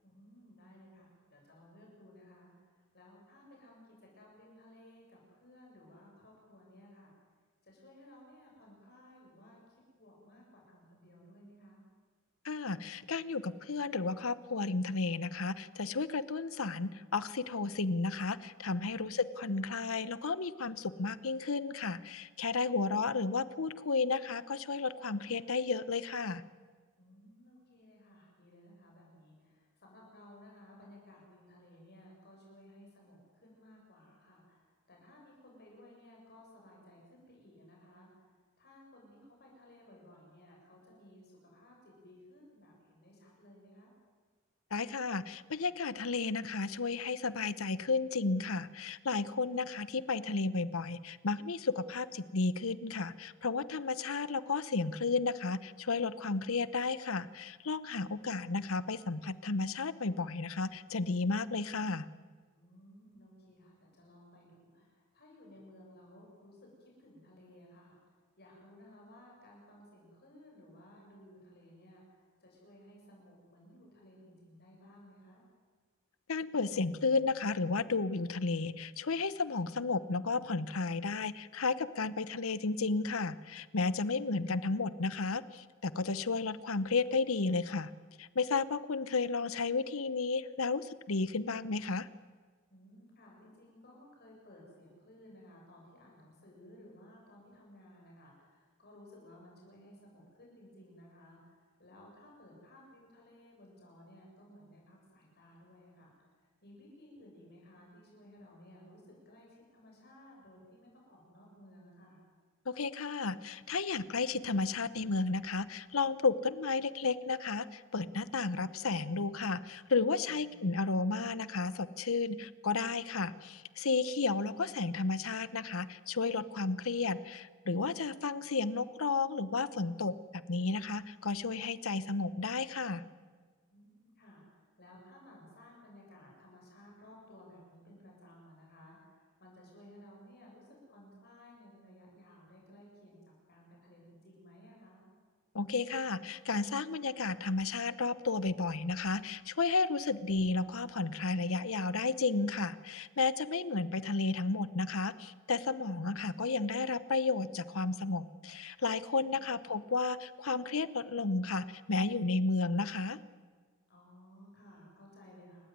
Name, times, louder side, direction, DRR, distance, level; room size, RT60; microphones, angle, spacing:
voice 1, 0.0-7.1 7.6-11.8 22.7-22.9 27.0-38.3 38.6-43.9 58.1-58.4 62.5-75.4 84.1-84.3 92.7-112.2 120.2-120.7 133.7-145.1 159.2-159.7 163.9-165.7, left 1 dB, 50° left, -2 dB, 7.9 m, -57 dB
voice 2, 12.4-26.4 44.7-62.1 76.3-87.9 88.2-92.1 112.7-133.0 145.5-163.2, left 4 dB, 70° left, 17 dB, 0.9 m, -33 dB
28.5 x 15.5 x 9.6 m, 1.5 s
head